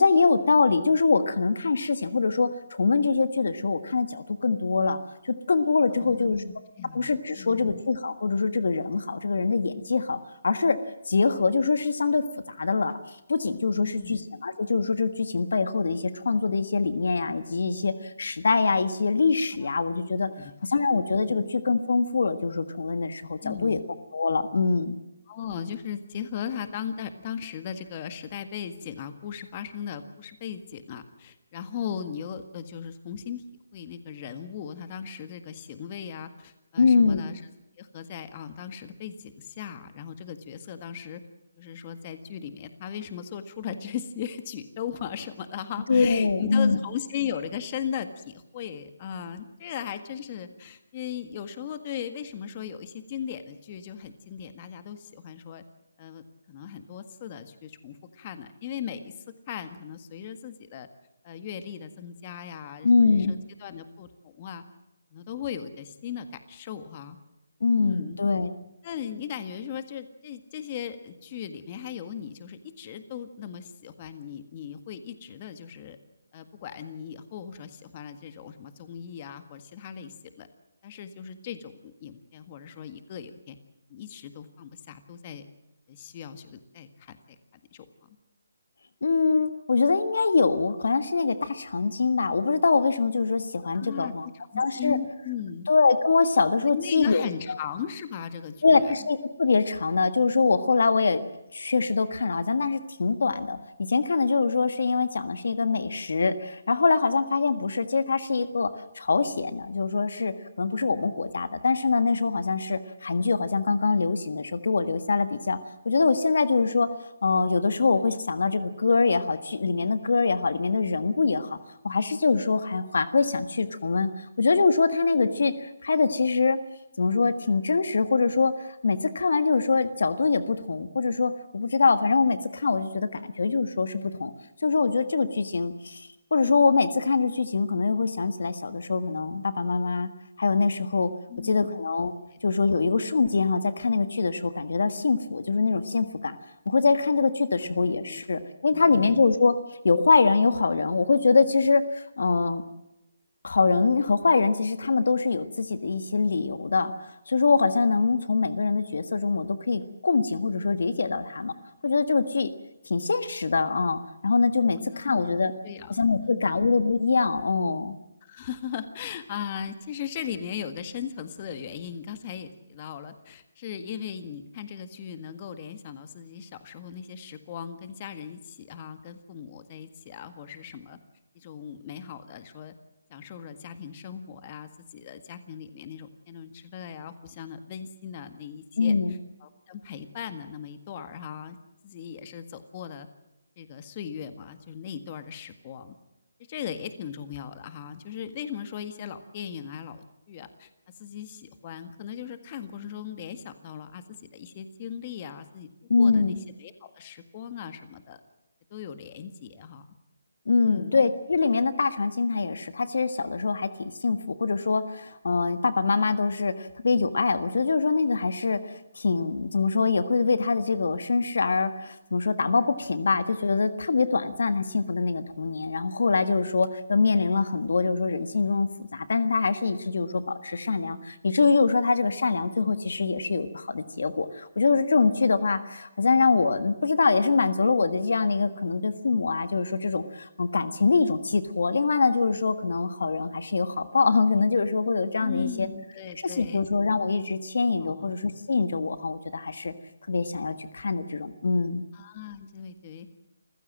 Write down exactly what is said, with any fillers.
但也有道理，就是我可能看事情或者说重温这些剧的时候，我看的角度更多了，就更多了之后，就是说它不是只说这个剧好，或者说这个人好，这个人的演技好，而是结合，就说是相对复杂的了。不仅就是说是剧情，而且就是说这个剧情背后的一些创作的一些理念呀，以及一些时代呀、一些历史呀，我就觉得好像让我觉得这个剧更丰富了，就是说重温的时候角度也更嗯。多了。嗯。哦，就是结合它当代当时的这个时代背景啊，故事发生的故事背景啊，然后你又呃，就是重新体会那个人物，他当时这个行为啊，呃，什么的，是嗯。结合在啊当时的背景下，然后这个角色当时就是说在剧里面，他为什么做出了这些举动啊什么的哈，对，你都重嗯。新有了一个深的体会。啊，这个还真是嗯，有时候对为什么说有一些经典的剧就很经典，大家都喜欢说，呃，可能很多次地去重复看呢？因为每一次看可能随着自己的，呃，阅历的增加呀，什么人生阶嗯。段的不同啊，可能都会有一个新的感受哈。嗯，嗯，对。那你感觉说这这这些剧里面还有你就是一直都那么喜欢，你你会一直地就是呃，不管你以后说喜欢了这种什么综艺啊，或者其他类型的，但是就是这种影片或者说一个影片，你一直都放不下，都在呃，需要去再看再看那种吗？嗯，我觉得应该有，好像是那个大长今吧，我不知道我为什么就是说喜欢这个，啊，大好长像是今，嗯。对，跟我小的时候记忆那那个很有关。长是吧？这个对，它是剧。一个特别长的，就是说我后来我也确实都看了，好像但是挺短的。以前看的就是说是因为讲的是一个美食，然后后来好像发现不是，其实它是一个朝鲜的，就是说是可能不是我们国家的。但是呢，那时候好像是韩剧好像刚刚流行的时候，给我留下了比较我觉得我现在就是说，呃，有的时候我会想到这个歌儿也好，剧里面的歌儿也好，里面的人物也好，我还是就是说还还会想去重温。我觉得就是说它那个剧拍的其实怎么说，挺真实，或者说每次看完就是说角度也不同，或者说我不知道，反正我每次看我就觉得感觉就是说是不同。所以说我觉得这个剧情或者说我每次看这剧情可能又会想起来小的时候，可能爸爸妈妈，还有那时候我记得可能就是说有一个瞬间哈，在看那个剧的时候感觉到幸福，就是那种幸福感。我会在看这个剧的时候也是，因为它里面就是说有坏人有好人，我会觉得其实，呃，好人和坏人其实他们都是有自己的一些理由的。所以说我好像能从每个人的角色中，我都可以共情或者说理解到他们，会觉得这个剧挺现实的，啊。然后呢，就每次看我觉得这样，好像每次嗯。感悟都不一样，哦。啊，其实这里面有个深层次的原因，你刚才也提到了，是因为你看这个剧能够联想到自己小时候那些时光，跟家人一起哈，跟父母在一起啊，或者是什么一种美好的说享受着家庭生活呀，自己的家庭里面那种天伦之乐呀，互相的温馨的那一切，嗯。呃，互相陪伴的那么一段儿哈，自己也是走过的这个岁月嘛，就是那一段儿的时光。这个也挺重要的哈，就是为什么说一些老电影啊、老剧啊，他自己喜欢，可能就是看过程中联想到了，啊，自己的一些经历啊，自己度过的那些嗯。美好的时光啊什么的，都有连结哈。嗯，嗯。对，这里面的大长今他也是，他其实小的时候还挺幸福，或者说，呃，爸爸妈妈都是特别有爱。我觉得就是说那个还是挺怎么说，也会为他的这个身世而怎么说，打抱不平吧，就觉得特别短暂，他幸福的那个童年。然后后来就是说又面临了很多就是说人性中的复杂，但是他还是一直就是说保持善良，以至于就是说他这个善良最后其实也是有一个好的结果。我觉得是这种剧的话，好像让我不知道，也是满足了我的这样的一个可能对父母啊，就是说这种，呃，感情的一种寄托。另外呢，就是说可能好人还是有好报，可能就是说会有这样的一些嗯，对事情，就是对。说让我一直牵引着，或者哦。说吸引着我哈，我觉得还是特别想要去看的这种，嗯。啊，对对。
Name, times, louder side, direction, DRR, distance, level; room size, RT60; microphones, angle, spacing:
voice 1, 0.0-5.0 5.2-6.4 6.9-10.2 10.4-10.8 11.1-20.3 20.6-23.8 24.1-25.0 36.8-37.2 45.9-46.8 62.8-63.4 67.6-68.5 89.0-94.3 94.6-95.0 95.7-97.2 97.5-97.6 98.6-101.2 101.5-103.6 103.9-115.6 115.8-116.9 117.2-121.6 121.8-124.1 124.4-126.6 127.0-134.3 134.6-140.1 140.4-141.1 141.4-142.1 142.4-146.4 146.6-149.5 149.8-152.6 153.4-161.5 161.8-162.5 162.9-165.5 166.0-167.9 188.8-189.1 205.9-206.4 210.5-218.6 219.0-245.7 246.2-249.7 250.1-251.8, left 4 dB, 70° left, 11 dB, 1.5 m, -24 dB
voice 2, 6.0-7.8 13.7-14.2 19.6-19.7 20.2-20.5 21.1-21.5 23.4-23.9 25.3-33.4 33.7-37.4 37.8-41.2 41.6-55.6 56.0-59.1 59.5-60.9 61.2-64.6 65.1-67.2 67.7-68.2 68.8-76.0 76.3-80.5 80.8-83.6 83.9-85.5 85.9-87.2 87.7-88.1 93.7-95.7 96.7-98.9 141.3-141.9 142.3-142.4 147.6-147.7 148.1-148.2 148.7-149.2 164.9-166.6 168.2-181.0 181.3-182.7 183.1-191.6 191.8-193.1 193.6-195.9 196.5-200.7 201.0-205.7 206.0-208.2 208.7-209.9 210.5-211.0 245.2-246.7 247.8-248.1 251.9-253.2, left 8 dB, 35° left, 10 dB, 1.7 m, -38 dB
28.5 x 15.5 x 7.6 m, 0.93 s
hypercardioid pair, 155°, 0 cm